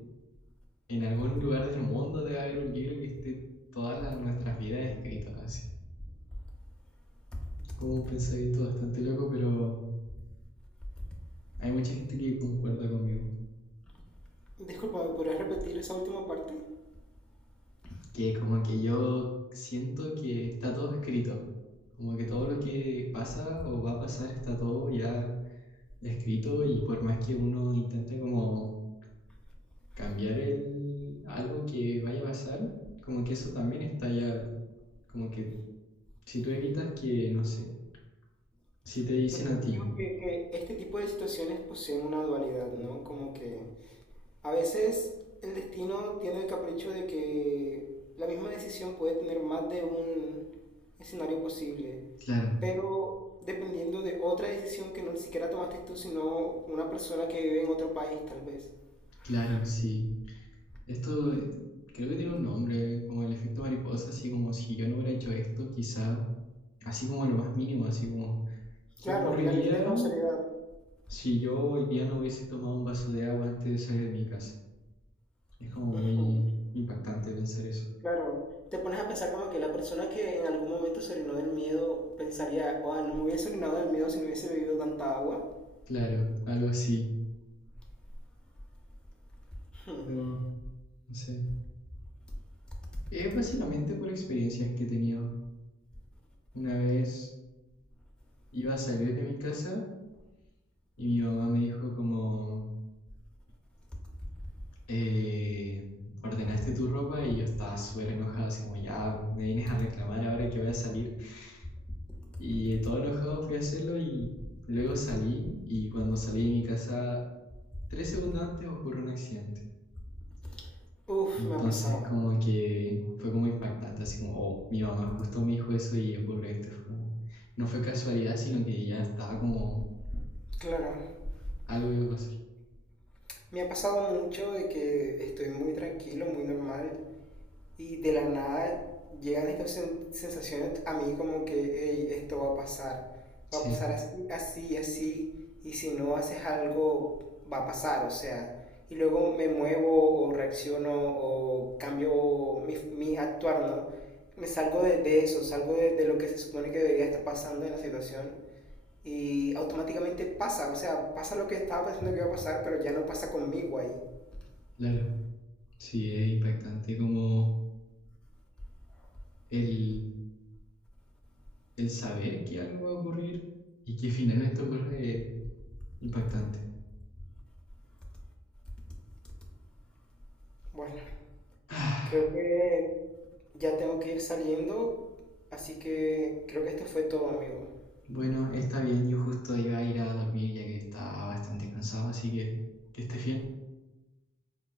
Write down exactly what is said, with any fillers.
En algún lugar del mundo debe haber un libro que esté todas las, nuestras vidas escritas así. Como un pensamiento bastante loco, pero hay mucha gente que concuerda conmigo. Disculpa, ¿podrías repetir esa última parte? Que como que yo siento que está todo escrito. Como que todo lo que pasa o va a pasar está todo ya escrito, y por más que uno intente como cambiar el, algo que vaya a pasar, como que eso también está ya, como que si tú evitas que, no sé, si te dicen a ti. Creo que, que este tipo de situaciones poseen una dualidad, ¿no? Como que a veces el destino tiene el capricho de que la misma decisión puede tener más de un escenario posible, claro, pero dependiendo de otra decisión que no ni siquiera tomaste tú, sino una persona que vive en otro país, tal vez. Claro, sí. Esto eh, creo que tiene un nombre, como el efecto mariposa, así como si yo no hubiera hecho esto, quizá, así como lo más mínimo, así como, ¿qué Claro, la ley de ocurriría causalidad. si yo hoy día no hubiese tomado un vaso de agua antes de salir de mi casa? Es como Ujú. muy impactante pensar eso. Claro, te pones a pensar como que la persona que en algún momento se orinó del miedo pensaría, oh, no me hubiese orinado del miedo si no hubiese bebido tanta agua. Claro, algo así. Pero, no sé. Es básicamente por experiencias que he tenido. Una vez iba a salir de mi casa y mi mamá me dijo como, eh, ordenaste tu ropa, y yo estaba súper enojado, así como, ya me vienes a reclamar ahora que voy a salir. Y todo enojado fui a hacerlo, y luego salí, y cuando salí de mi casa, tres segundos antes ocurrió un accidente. Uf, me ha Entonces pasado. como que fue como impactante, así como, oh, mi mamá justo me dijo eso y ocurrió esto. Fue como- no fue casualidad, sino que ya estaba como Claro, algo que iba a pasar. me ha pasado mucho de que estoy muy tranquilo, muy normal, y de la nada llegan estas sen- sensaciones a mí como que, hey, esto va a pasar, va a pasar Sí, así, así, así, y si no haces algo, va a pasar, o sea, y luego me muevo o reacciono o cambio mi, mi actuar, ¿no? Me salgo de, de eso, salgo de, de lo que se supone que debería estar pasando en la situación, y automáticamente pasa, o sea, pasa lo que estaba pensando que iba a pasar, pero ya no pasa conmigo ahí. claro. Sí, es impactante como el, el saber que algo va a ocurrir y que finalmente ocurre es impactante. Bueno, creo que ya tengo que ir saliendo, así que creo que esto fue todo, amigo. Bueno, está bien, yo justo iba a ir a dormir ya que estaba bastante cansado, así que que estés bien.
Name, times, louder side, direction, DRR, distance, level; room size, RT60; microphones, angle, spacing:
voice 1, 0.9-3.4 3.7-5.6 7.8-9.9 11.6-13.3 18.1-19.3 19.5-21.4 22.0-25.3 26.0-28.7 30.0-32.7 33.1-34.5 35.1-35.5 36.3-37.7 38.8-39.8 52.2-52.6 59.2-60.4 60.9-61.7 61.9-66.2 66.8-68.6 69.0-70.1 71.1-74.5 75.6-77.8 85.9-87.1 90.0-90.4 91.1-91.4 93.1-95.3 96.5-97.3 98.5-99.9 101.0-102.7 104.9-111.6 112.4-114.3 114.7-117.2 117.9-119.5 121.3-129.8 131.7-132.3 143.5-143.8 164.8-165.1 165.8-167.5 169.5-170.1 171.8-173.4 173.9-175.4 176.0-176.5 181.7-182.2 188.1-192.5 192.9-193.4, left 1 dB, 80° left, -1 dB, 0.7 m, -32 dB
voice 2, 14.6-16.6 39.3-44.0 44.4-45.1 45.4-47.8 48.2-50.4 51.0-52.0 52.6-53.2 53.4-58.7 59.2-59.6 69.0-70.4 75.9-76.4 78.0-78.4 78.7-85.4 89.7-90.1 120.5-120.7 121.1-122.1 130.1-130.2 130.6-131.1 133.5-137.0 137.8-138.8 139.1-143.0 143.5-145.2 145.6-147.1 147.4-148.5 148.9-153.9 154.4-158.3 159.0-164.0 180.7-181.1 182.1-182.9 183.5-185.0 185.5-187.7, equal, 5° left, -2 dB, 0.4 m, -32 dB
3.9 x 2.3 x 2.2 m, 1.1 s
head